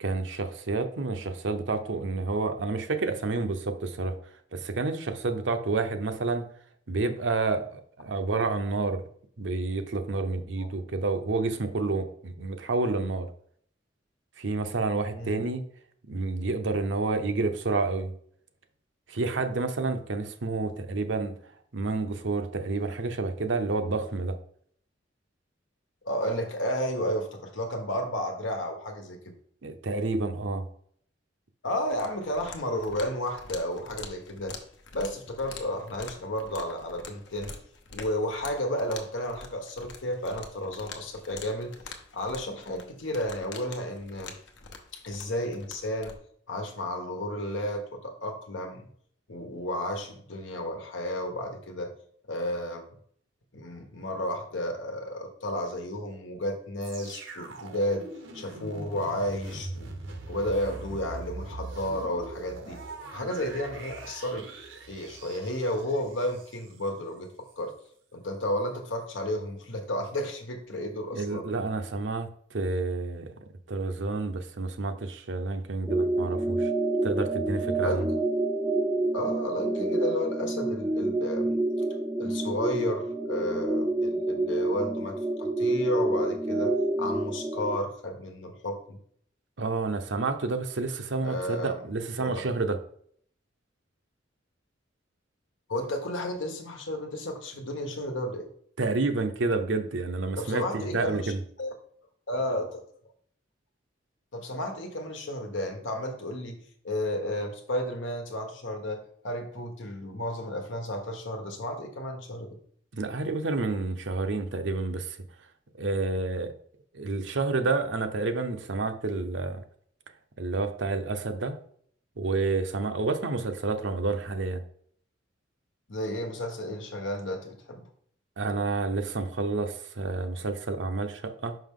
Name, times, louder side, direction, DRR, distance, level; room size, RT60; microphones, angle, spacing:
voice 1, 0.0-4.1 4.5-6.4 6.9-9.0 9.4-13.3 14.4-15.6 16.1-18.1 19.1-21.3 21.7-24.4 29.6-30.6 71.1-73.3 73.7-76.7 77.0-78.1 89.6-92.8 98.8-101.4 112.9-115.2 115.8-116.5 116.9-119.6 120.4-121.6 122.2-124.6 128.4-131.6, right 3 dB, 70° right, 8 dB, 0.7 m, -29 dB
voice 2, 26.0-29.3 31.6-34.6 34.9-37.5 37.9-41.7 42.1-44.3 44.9-46.1 46.5-48.9 49.3-51.9 52.3-52.8 53.5-58.1 58.3-59.9 60.3-62.8 63.1-64.5 64.9-67.3 67.6-67.7 68.1-71.5 77.8-78.1 79.1-81.5 82.2-86.7 87.0-89.0 91.2-91.8 92.2-92.3 95.7-98.4 100.4-101.3 101.6-101.7 102.3-102.8 104.3-112.6 125.9-127.9, left 1 dB, 85° left, 4 dB, 1.2 m, -32 dB
sound 1, 31.9-46.2, left 4 dB, 65° left, 1.0 m, -46 dB
sound 2, 56.8-66.9 67.5-67.6, right 2 dB, 90° right, 1.0 m, -42 dB
sound 3, 75.9-87.8, right 2 dB, 10° right, 0.3 m, -28 dB
5.6 x 5.5 x 3.6 m, 0.62 s
head